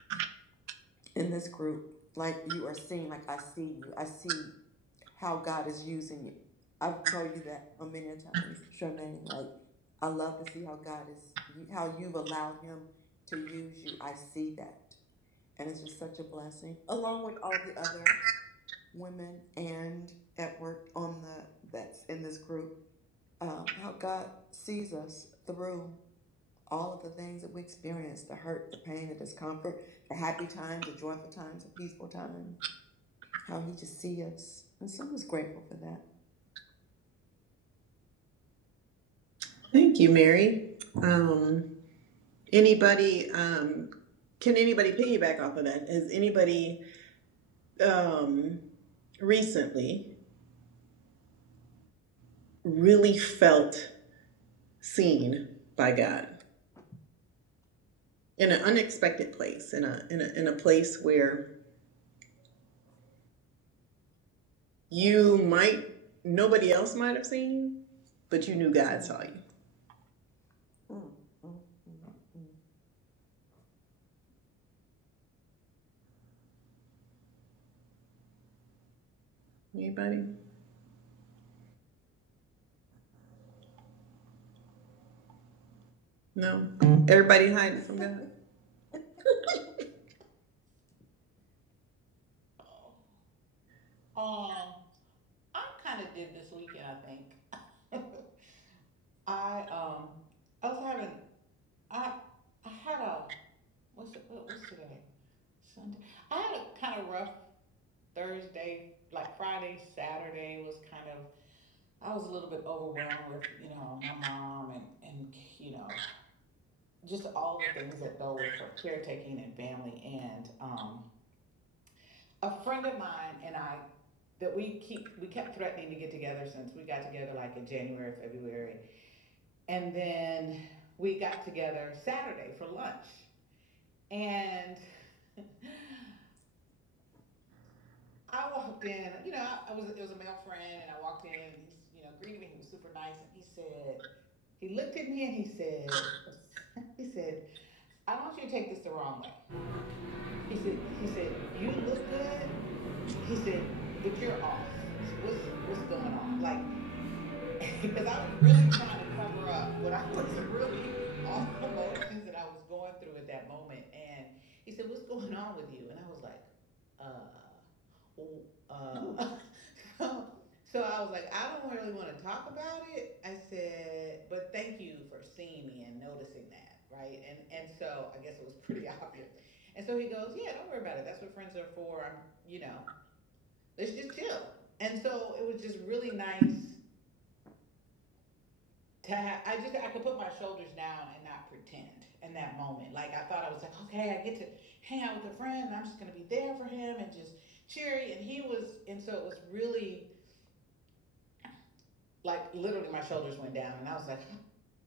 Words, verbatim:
in this group, like you are seeing, like I see you. I see how God is using you. I've told you that a million times, Charmaine. Like, I love to see how God is, how you've allowed him to use you. I see that. And it's just such a blessing, along with all the other women and at work on the, that's in this group, um, how God sees us through all of the things that we experience, the hurt, the pain, the discomfort, the happy times, the joyful times, the peaceful times, how he just sees us. And so I was grateful for that. Thank you, Mary. Um, anybody, um, can anybody piggyback off of that? Has anybody um, recently really felt seen by God in an unexpected place, in a, in a, in a place where you might, nobody else might have seen you, but you knew God saw you? Anybody? No? Everybody hiding from God? Um, I kind of did this weekend, I think. I um, I was having, I I had a, what's it, what was today? Sunday. I had a kind of rough Thursday, like Friday, Saturday was kind of, I was a little bit overwhelmed with, you know, my mom and, and you know, just all the things that go with her caretaking and family. And um, a friend of mine and I, that we keep, we kept threatening to get together since we got together like in January, February. And then we got together Saturday for lunch. And I walked in, you know, I was, it was a male friend, and I walked in, and he's, you know, greeted me, he was super nice, and he said, he looked at me and he said, he said, I don't want you to take this the wrong way. He said, he said, you look good, he said, but you're off. What's, what's going on? Like, because I was really trying to cover up what I was really, all the emotions that I was going through at that moment. And he said, what's going on with you? And I was like, uh, uh, so, so I was like, I don't really want to talk about it. I said, but thank you for seeing me and noticing that, right? And and so I guess it was pretty obvious. And so he goes, yeah, don't worry about it. That's what friends are for. I'm, you know, let's just chill. And so it was just really nice to have, I just, I could put my shoulders down and not pretend in that moment. Like, I thought I was like, okay, I get to hang out with a friend and I'm just going to be there for him and just cheery. And he was, and so it was really, like, literally my shoulders went down and I was like,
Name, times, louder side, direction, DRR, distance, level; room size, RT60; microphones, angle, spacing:
voice 1, 1.1-1.8 2.1-4.5 5.1-6.3 6.8-9.5 10.0-12.8 13.3-14.7 15.6-18.1 18.9-21.5 21.7-22.7 23.4-24.3 24.5-25.9 26.7-32.5 33.2-36.0 68.9-69.1 70.9-71.1 71.4-72.6 88.0-88.3 128.6-128.7 168.9-169.2 187.5-187.6, equal, 10° left, 3 dB, 0.5 m, -40 dB
voice 2, 39.4-40.6 40.9-41.6 42.5-43.9 44.4-47.1 47.8-48.6 49.2-50.0 52.6-53.9 54.8-55.4 55.8-56.3 58.4-61.4 64.9-65.8 66.2-67.7 68.3-69.3 79.7-80.3 86.4-88.2 89.3-89.9 104.5-104.6 113.0-113.1 114.0-114.3 115.9-116.1 117.6-117.7 118.4-118.6 145.9-146.2 153.1-153.2 158.4-158.8, right 8 dB, 85° right, 10 dB, 0.5 m, -25 dB
voice 3, 94.1-94.8 95.5-97.2 97.9-98.8 99.3-100.2 100.6-101.2 101.9-102.1 102.6-103.3 104.0-105.0 105.6-107.3 108.1-108.8 109.1-111.7 112.0-116.2 117.0-121.0 122.0-123.8 124.4-129.3 129.7-133.3 134.1-136.3 138.3-144.0 144.6-149.3 150.5-152.5 153.2-153.7 153.9-157.1 157.6-166.4 167.0-167.6 168.2-168.4 168.7-170.3 170.7-176.6 176.9-182.9 183.8-184.5 184.8-186.5 189.0-200.0 201.5-201.6 202.2-204.4, right 3 dB, 25° right, 2 dB, 1.0 m, -40 dB
sound 1, 149.5-162.0, right 1 dB, 50° right, 1.5 m, -39 dB
4.4 x 4.1 x 2.8 m, 0.71 s
cardioid pair, 90°, 30 cm